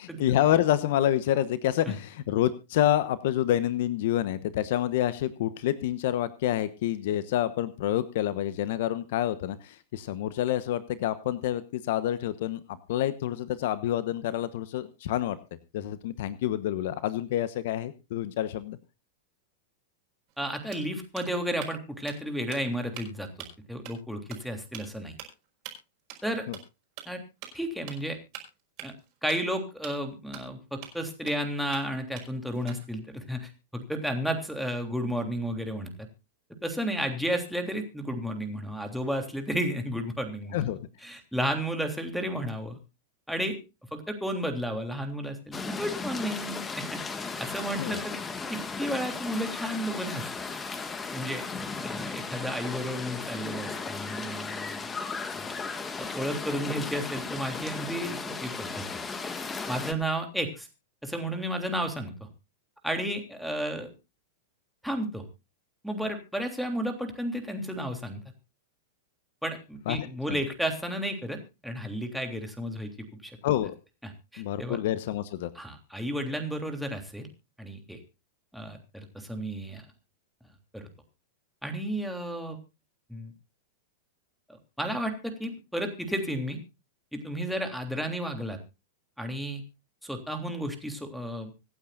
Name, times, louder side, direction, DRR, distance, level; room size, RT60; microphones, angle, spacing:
voice 1, 0.0-12.6 12.9-15.4 15.7-18.8 26.5-26.6 40.5-40.9 47.8-48.0 69.9-70.4 73.4-73.7 74.4-75.5, left 12 dB, 65° left, 15 dB, 1.0 m, -28 dB
sound 1, 20.3-20.4 20.7-21.8 22.1-22.2 22.5-23.1 23.4-23.6 23.8-23.9 24.3-24.4 24.7-24.8 25.2-25.3 25.6-25.7 26.1-26.2 26.5-26.6 27.0-27.1 27.4-27.5 27.9-28.1 28.3-29.5 29.8-29.9 30.3-30.4 30.8-30.9 31.3-31.8 32.2-33.0, right 12 dB, 50° right, 5.5 m, -43 dB
voice 2, 20.4-23.3 23.7-25.1 26.2-26.5 27.1-27.2 27.5-28.2 28.8-28.9 29.2-36.1 36.6-40.7 41.0-42.8 43.3-43.6 43.9-48.2 48.5-50.3 51.1-51.4 51.8-54.8 55.4-55.5 56.0-58.8 59.7-60.7 61.0-62.3 62.8-63.9 64.8-65.3 65.8-68.2 69.4-72.9 73.2-73.3 74.0-74.8 75.5-77.3 77.6-78.0 78.5-79.8 80.7-80.9 81.6-82.6 83.1-83.3 84.8-86.6 87.1-88.6 89.2-89.6 90.0-91.5, equal, ahead, 3 dB, 3.2 m, -32 dB
sound 2, 45.5-59.9, left 4 dB, 20° left, 1.8 m, -36 dB
25.5 x 8.8 x 2.5 m, 0.28 s
hypercardioid pair, 105°, 0 cm